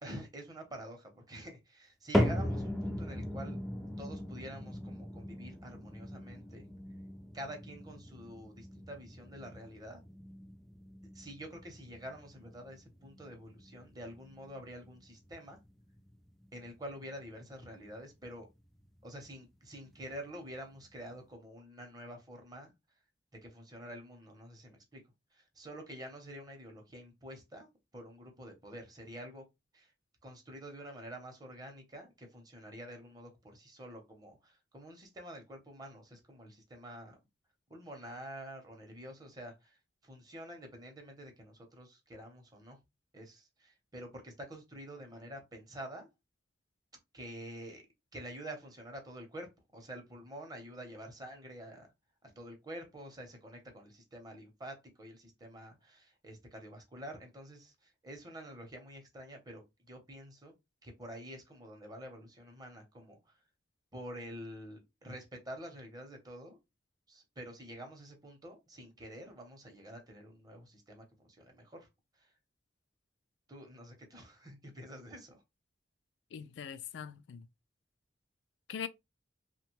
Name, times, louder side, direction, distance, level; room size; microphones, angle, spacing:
voice 1, 0.0-3.6 4.0-6.7 7.3-10.0 11.1-15.6 16.5-18.5 19.0-22.7 23.4-25.0 25.3-27.7 27.9-29.4 29.7-29.9 30.2-37.2 37.7-39.8 40.0-42.8 43.1-46.1 47.1-47.8 48.1-51.9 52.4-60.5 60.8-63.3 63.9-66.6 67.1-71.9 72.2-72.3 73.5-75.4, equal, 20° right, 0.7 m, -48 dB
sound 1, 2.1-18.5 18.8-19.3 19.9-20.0 20.8-20.9, equal, ahead, 0.3 m, -39 dB
voice 2, 76.3-77.5 78.7-78.9, left 7 dB, 80° left, 0.3 m, -42 dB
2.8 x 2.2 x 3.0 m
head